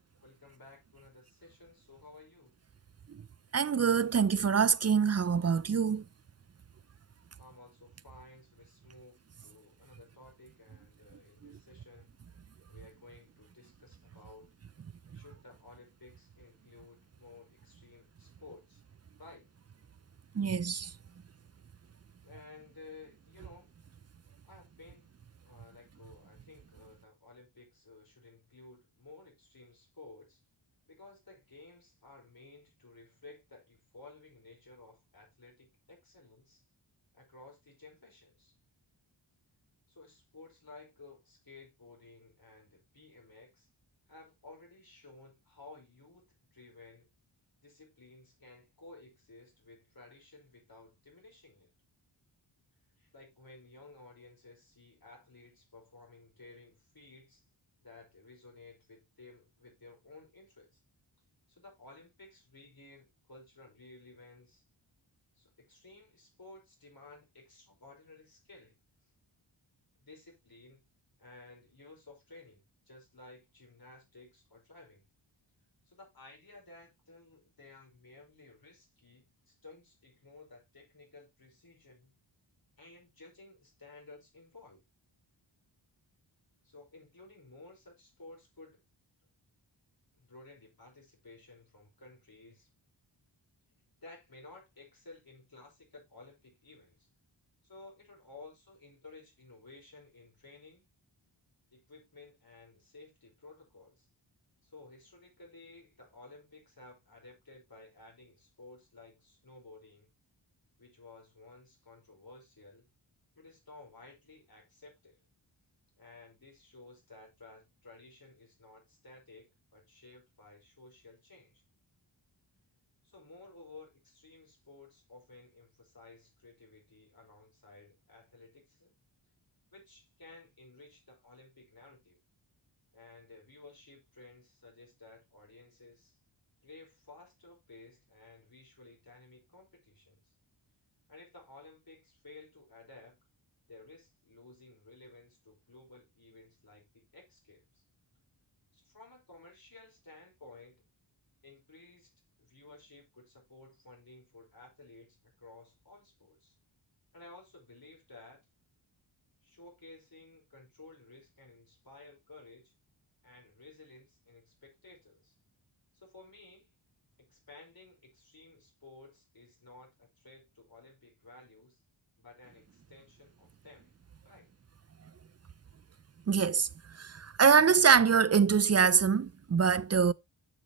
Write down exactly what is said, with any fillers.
Welcome back to another session. So, how are you? I'm good. Thank you for asking. How about you? I'm also fine. So, let's move to another topic. And uh, in this session, we are going to discuss about should the Olympics include more extreme sports, right? Yes. And uh, you know, I have been uh, like uh, I think uh, the Olympics uh, should include more extreme sports because the games are meant to reflect the evolving nature of athletic excellence across the generations. So sports like uh, skateboarding and B M X have already shown how youth-driven disciplines can coexist with tradition without diminishing it. Like when young audiences see athletes performing daring feats that resonate with them with their own interests. So the Olympics regain cultural relevance. So extreme sports demand extraordinary skill, discipline, and years of training, just like gymnastics or driving. So the idea that uh, they are merely risky stunts ignore the technical precision and judging standards involved. So, including more such sports could broaden the participation from countries that may not excel in classical Olympic events. So, it would also encourage innovation in training, equipment, and safety protocols. So, historically, the Olympics have adapted by adding sports like snowboarding, which was once controversial, but is now widely accepted. And this shows that tra- tradition is not static but shaped by social change. So, moreover, extreme sports often emphasize creativity alongside athletics, which can enrich the Olympic narrative. And uh, viewership trends suggest that audiences crave faster paced and visually dynamic competitions. And if the Olympics fail to adapt, they risk losing relevance to global events like the X Games. So from a commercial standpoint, increased viewership could support funding for athletes across all sports. And I also believe that showcasing controlled risk can inspire courage and resilience in spectators. So for me, expanding extreme sports is not a threat to Olympic values, but an extension of them. Right. Yes. I understand your enthusiasm, but uh,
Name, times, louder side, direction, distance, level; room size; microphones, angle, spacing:
voice 1, 0.0-2.6 7.4-12.1 12.7-14.5 15.1-18.8 19.2-19.5 22.2-23.7 24.4-25.1 25.4-30.4 30.9-36.6 37.1-38.5 39.9-43.7 44.1-46.2 46.5-47.1 47.6-51.7 53.0-57.4 57.8-60.8 61.5-64.6 65.3-68.8 70.0-70.8 71.2-75.1 75.9-82.2 82.8-84.8 86.6-88.8 90.2-92.7 94.0-97.1 97.6-100.9 101.7-104.1 104.6-110.1 110.8-112.9 113.3-115.2 116.0-121.6 123.0-128.9 129.7-132.2 132.9-136.2 136.6-140.3 141.1-143.2 143.7-147.8 148.7-150.8 151.4-152.1 152.4-156.6 157.1-158.4 159.4-162.7 163.2-165.4 165.9-166.7 167.2-171.8 172.2-173.9 174.2-174.5, left 3 dB, 45° left, 5.0 m, -55 dB
voice 2, 3.5-6.0 20.3-20.9 176.3-176.7 176.9-180.1, right 6 dB, 35° right, 0.4 m, -24 dB
9.6 x 6.3 x 3.0 m
wide cardioid pair, 85°, 48 cm